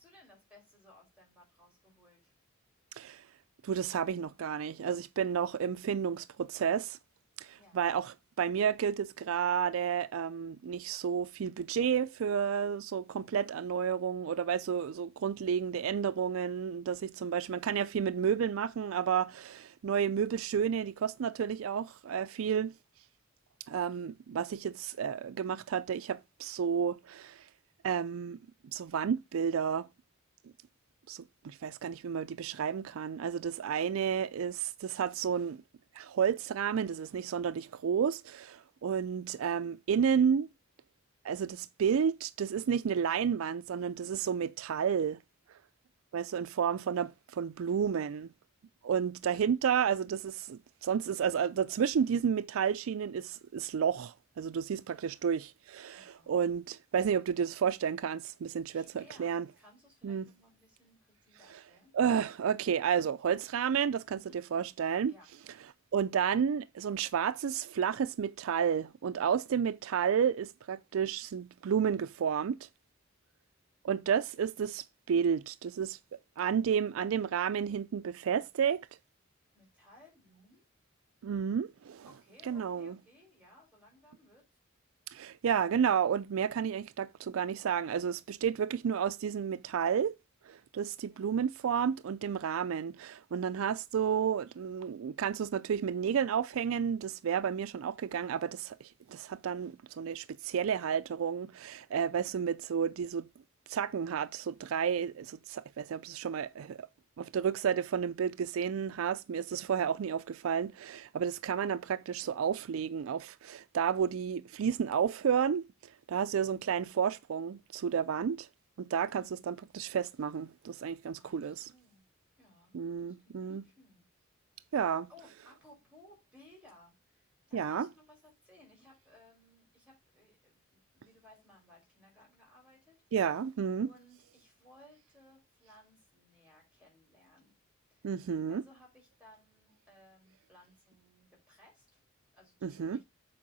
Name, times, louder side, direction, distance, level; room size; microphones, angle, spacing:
voice 1, 0.0-2.3 7.5-7.8 20.6-20.7 55.9-56.4 58.7-61.9 64.1-64.4 65.1-65.3 73.9-74.3 79.5-80.7 82.0-84.4 91.0-91.4 119.1-119.4 121.1-122.0 122.4-124.0 125.1-132.9 133.8-137.5 137.9-138.1 138.5-142.0 142.3-143.0, left 1 dB, 5° right, 4.8 m, -61 dB
voice 2, 3.6-7.0 7.4-22.7 23.7-27.5 27.8-28.4 28.7-29.9 31.1-35.6 35.9-40.5 41.2-45.2 46.1-48.3 48.8-59.5 60.0-60.3 61.9-64.2 64.5-65.1 65.9-72.7 73.8-76.0 76.4-78.9 81.2-82.1 82.5-83.0 85.1-90.1 90.5-103.3 103.7-106.9 107.2-118.5 118.8-121.7 122.7-123.6 124.7-125.1 127.5-127.9 133.1-133.9 138.0-138.6 142.6-143.0, right 7 dB, 80° right, 0.4 m, -31 dB
7.6 x 4.7 x 5.3 m
head